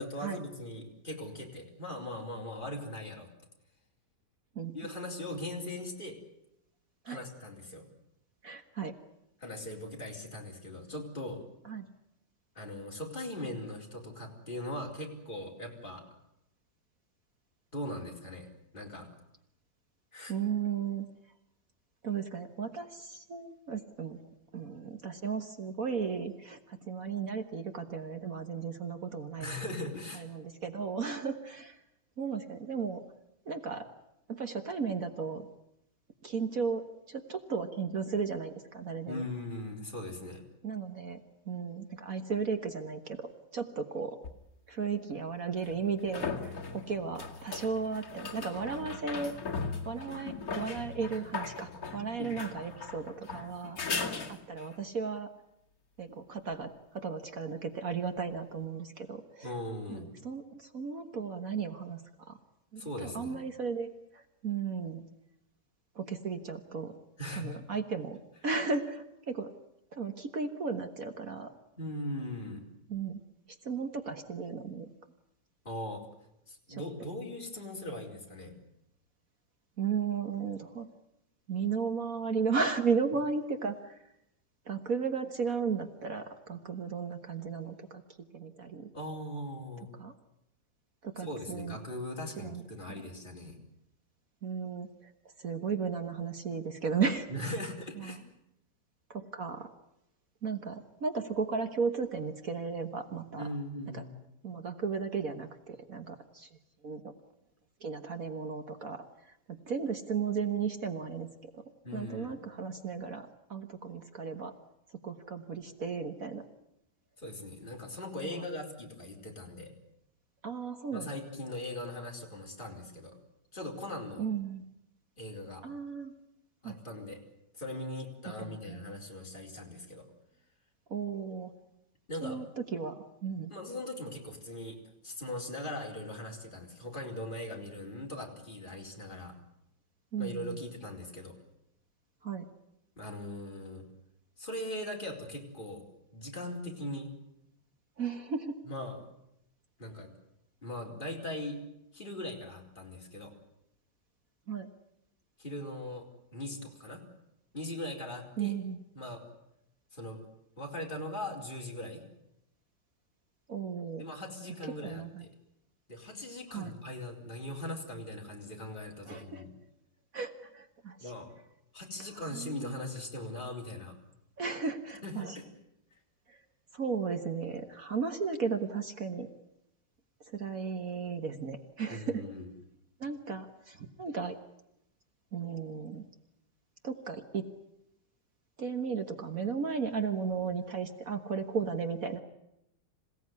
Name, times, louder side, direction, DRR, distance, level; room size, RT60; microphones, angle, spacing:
voice 1, 0.0-3.3 4.7-6.2 7.0-7.9 9.4-11.4 12.6-16.0 17.7-18.5 18.7-19.1 20.1-20.3 29.4-30.2 39.1-40.4 52.2-52.4 59.4-60.1 62.8-63.4 67.2-67.6 71.8-72.6 75.6-76.0 76.5-78.6 88.9-89.9 91.2-93.6 97.3-98.2 103.4-104.1 111.8-112.4 117.2-119.7 120.9-123.1 123.5-124.3 125.2-125.6 126.6-127.2 127.5-130.1 132.1-132.4 133.5-134.8 135.0-139.3 140.2-141.3 143.0-143.8 144.4-145.9 146.1-147.1 148.7-149.0 149.8-150.1 150.6-151.6 151.9-153.3 155.4-156.0 156.3-157.0 157.5-158.5 158.9-159.2 159.9-160.2 160.6-162.0 164.0-165.3 165.9-169.5 171.0-171.3 171.7-173.9 175.0-175.4 181.9-182.5, left 1 dB, 25° left, -1 dB, 4.4 m, -40 dB
voice 2, 8.4-8.9 11.7-11.9 20.3-21.1 22.0-24.2 24.5-29.6 30.1-31.8 32.2-33.0 33.5-33.9 34.3-35.5 36.2-39.2 40.6-41.2 41.5-44.2 44.7-49.3 49.9-55.3 56.0-59.5 59.9-62.0 62.3-62.4 62.7-65.0 66.0-66.9 67.4-69.5 69.9-71.5 72.9-73.2 73.6-74.9 76.7-76.8 79.8-80.9 81.5-84.0 84.7-88.0 88.3-88.9 90.0-90.1 91.0-91.8 92.4-92.6 94.4-95.1 95.4-97.5 98.0-98.2 99.1-99.7 100.4-103.5 103.9-104.0 104.4-106.5 106.8-107.1 107.8-109.1 109.5-111.3 111.5-111.6 111.9-114.5 115.0-116.4 118.2-118.4 120.4-121.1 124.2-124.6 125.6-126.1 126.6-126.8 128.4-128.9 130.9-131.5 132.2-133.5 140.1-140.6 142.2-142.5 148.0-148.5 154.5-154.7 158.4-158.8 163.5-164.0 164.8-165.3 166.5-166.7 169.1-169.5 170.1-171.0 172.3-172.7 174.4-175.4 176.3-176.4 176.7-179.3 180.3-182.2 183.0-184.4 185.3-186.0 186.8-187.4 188.6-192.2, right 5 dB, 50° right, 7 dB, 1.7 m, -35 dB
sound 1, 44.2-44.3 45.6-54.8 58.2-58.3, left 4 dB, 50° left, 2.7 m, -38 dB
27.0 x 17.0 x 9.6 m, 0.83 s
omnidirectional pair, 2.0 m